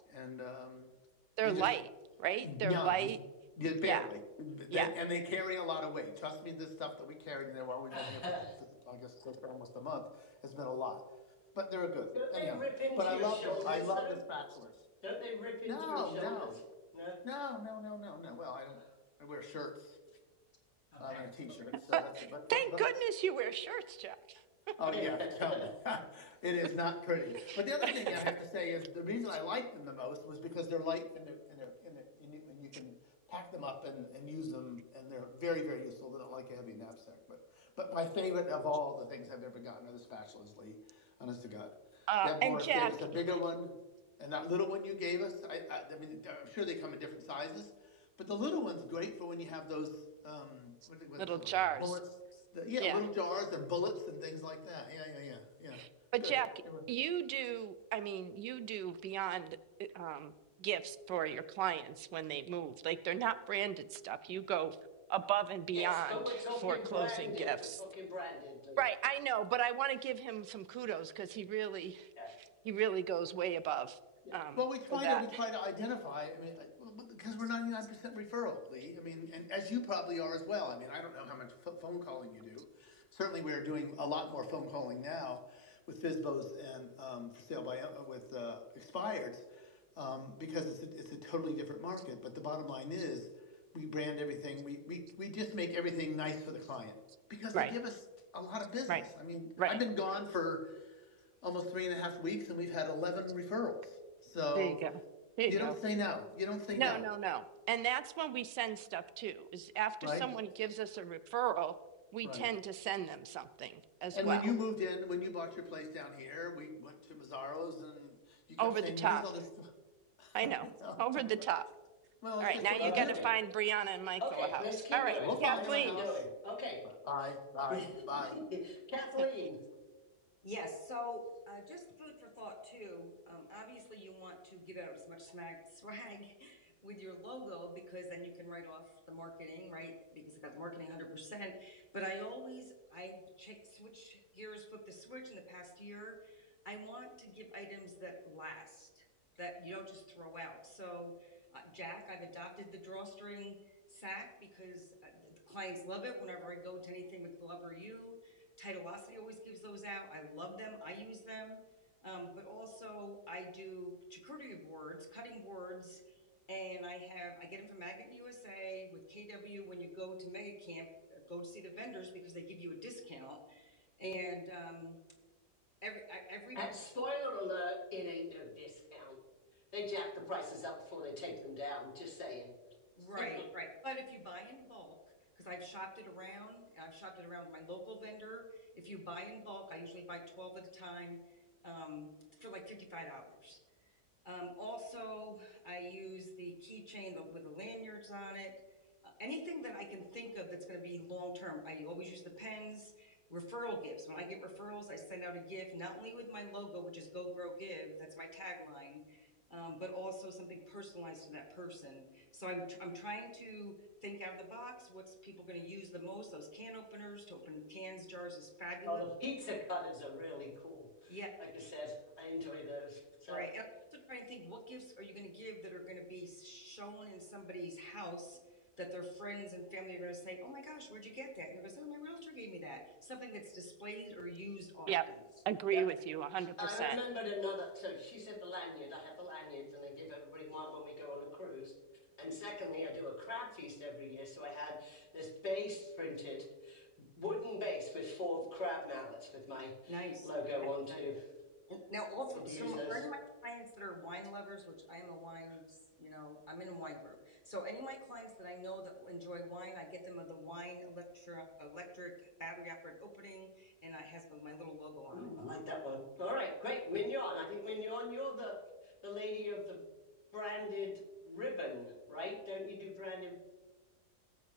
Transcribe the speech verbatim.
and um, they're light, right? They're yeah, light. Yeah, barely. They, yeah. And they carry a lot of weight. Trust me, this stuff that we carried in there while we were in there for, I guess, for almost a month has been a lot. But they're good. Don't Anyhow, they rip into but I love this. I love this bachelor. Don't they rip into no, your shoulders? No, no, no, no, no, no. Well, I don't. I wear shirts okay. on a t-shirt. So that's, but, Thank but, goodness you wear shirts, Jack. Oh yeah, tell me. It is not pretty. But the other thing I have to say is the reason I like them the most was because they're light and, they're, and, they're, and, they're, and, you, and you can pack them up and, and use them, and they're very, very useful. They don't like a heavy knapsack. But but my favorite of all the things I've ever gotten are the spatulas, Lee. Honest to God. Uh, and Jack, the bigger one, and that little one you gave us. I, I, I mean, I'm sure they come in different sizes, but the little one's great for when you have those um, what, what, little jars. Bullets. The, yeah, yeah, little jars and bullets and things like that. Yeah, yeah, yeah, yeah. But Good. Jack, you do. I mean, you do beyond um, gifts for your clients when they move. Like they're not branded stuff. You go above and beyond yes, so for closing branded, gifts. Branded, right, I know, but I want to give him some kudos because he really, he really goes way above. Um, well, we try to we try to identify. I mean, because we're ninety-nine percent referral, Lee. I mean, and as you probably are as well. I mean, I don't know how much phone calling you do. Certainly, we're doing a lot more phone calling now with F S B Os and um, for sale by with uh, expireds um, because it's a, it's a totally different market. But the bottom line is, we brand everything. We we we just make everything nice for the client because right. they give us a lot of business. Right. I mean, right. I've been gone for almost three and a half weeks, and we've had eleven referrals. So there you go. There you, you don't go. say no. You don't say no. No, no, no. And that's when we send stuff too. Is after right. someone gives us a referral, we right. tend to send them something as and well. And when you moved in, when you bought your place down here, we went to Mazzaro's and you over the top. I know, over the top. Well, all right, now you got to find Brianna and Michael okay, a house. All right, we'll Kathleen. Okay. Bye, bye, bye. Kathleen. Yes, so uh, just food for thought too. Um, obviously, you want to give out as much swag, swag with your logo because then you can write off the marketing, right? Because it got the marketing one hundred percent. But I always, I check, switch gears, flip the switch in the past year. I want to give items that last, that you don't just throw out. So, uh, Jack, I've adopted the drawstring sack because uh, the clients love it whenever I go to anything with Glove or You. Titleosity always gives those out. I love them. I use them. Um, but also, I do charcuterie boards, cutting boards, and I have I get them from Magnet U S A with K W. When you go to Mega Camp, go to see the vendors because they give you a discount. And um, every every and spoiler alert, it ain't no discount. They jack the prices up before they take them down. Just saying. Right, right. But if you buy in bulk. Because I've shopped it around, I've shopped it around with my local vendor. If you buy in bulk, I usually buy twelve at a time um, for like fifty-five dollars. Um, also, I use the keychain with the lanyards on it. Uh, anything that I can think of that's going to be long-term. I always use the pens, referral gifts. When I get referrals, I send out a gift, not only with my logo, which is Go Grow Give, that's my tagline, Um, but also something personalized to that person. So I'm, I'm trying to think out of the box, what's people going to use the most, those can openers, to open cans, jars is fabulous. Oh, the pizza cutters are really cool. Yeah. Like I said, I enjoy those. So. Right, I'm also trying to think, what gifts are you going to give that are going to be shown in somebody's house that their friends and family are going to say, oh my gosh, where'd you get that? And it goes, oh, my realtor gave me that. Something that's displayed or used often. Yeah, agree yeah. with you one hundred percent. I remembered another, so she said the lanyard, I have the lanyards and I give everybody one when we go on a cruise. And secondly, I do a crab feast every year, so I had this base printed, wooden base with four crab mallets with my nice. logo on too. Now also, so for my clients that are wine lovers, which I am a wine, you know, I'm in a wine group. So any of my clients that I know that enjoy wine, I get them of the wine electric, electric battery operated opening, and I have my little logo on it. I like that one. All right, great. Mignon, I think Mignon, you're the, the lady of the branded ribbon, right? Don't you do branded?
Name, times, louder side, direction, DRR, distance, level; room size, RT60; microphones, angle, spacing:
voice 1, 0.1-0.9 1.4-1.7 2.4-3.1 3.6-8.2 8.9-11.0 11.5-12.6 13.0-14.7 15.6-16.5 17.2-18.8 19.2-20.0 21.0-22.4 22.7-22.8 24.8-32.9 33.3-41.7 42.2-43.7 44.2-47.7 48.2-51.5 51.8-52.0 52.5-55.8 56.2-56.3 56.6-56.8 74.6-93.3 93.7-97.0 97.3-97.9 98.3-100.8 101.4-104.0 104.2-104.8 105.5-107.0 110.0-110.2 112.2-112.5 114.1-119.7 120.2-120.4 120.8-121.0 122.2-123.2 125.2-126.1 127.1-127.8 128.1-128.3, left 4 dB, 50° left, 6 dB, 1.1 m, -39 dB
voice 2, 1.4-1.9 2.2-3.2 3.8-4.0 4.7-4.9 21.5-24.4 24.7-24.8 27.3-28.0 42.1-42.9 51.2-52.0 52.8-53.0 55.7-56.5 56.9-59.6 59.9-60.3 60.6-64.8 65.1-66.2 66.6-67.8 68.8-72.1 72.6-74.0 74.3-74.6 74.9-75.2 97.5-97.7 98.9-99.0 99.6-99.8 104.6-104.9 105.4-105.7 106.8-111.7 112.1-114.4 118.6-119.2 120.3-120.7 121.0-121.6 122.4-124.7 124.9-126.0 234.9-235.0 235.5-236.5 236.8-237.0, right 11 dB, 85° right, 15 dB, 1.3 m, -35 dB
voice 3, 7.9-8.6 12.1-14.2 15.0-16.5 16.9-17.2 18.6-18.9 20.9-21.2 24.9-25.7 28.1-28.2 65.7-67.5 67.8-68.8 72.2-72.3 74.2-74.4 122.8-123.3 124.2-125.7 126.0-126.8 127.7-129.6 176.6-179.2 179.7-182.5 183.2-183.3 218.8-223.4 235.7-235.8 236.4-241.7 242.2-251.2 252.5-252.9 265.1-268.5 268.8-269.8 270.3-270.9 271.3-273.3, left 2 dB, 70° left, -4 dB, 2.8 m, -41 dB
voice 4, 130.4-149.1 149.4-161.6 162.0-166.2 166.5-175.0 175.8-176.6 183.0-184.9 185.4-193.6 194.2-198.5 199.0-213.7 214.0-219.0 221.1-221.3 223.3-223.6 223.9-235.2 249.9-250.3 250.9-251.0 251.7-255.6 256.0-262.1 262.4-265.3, equal, 30° left, 2 dB, 1.4 m, -46 dB
18.0 x 7.9 x 3.3 m, 1.2 s
omnidirectional pair, 1.8 m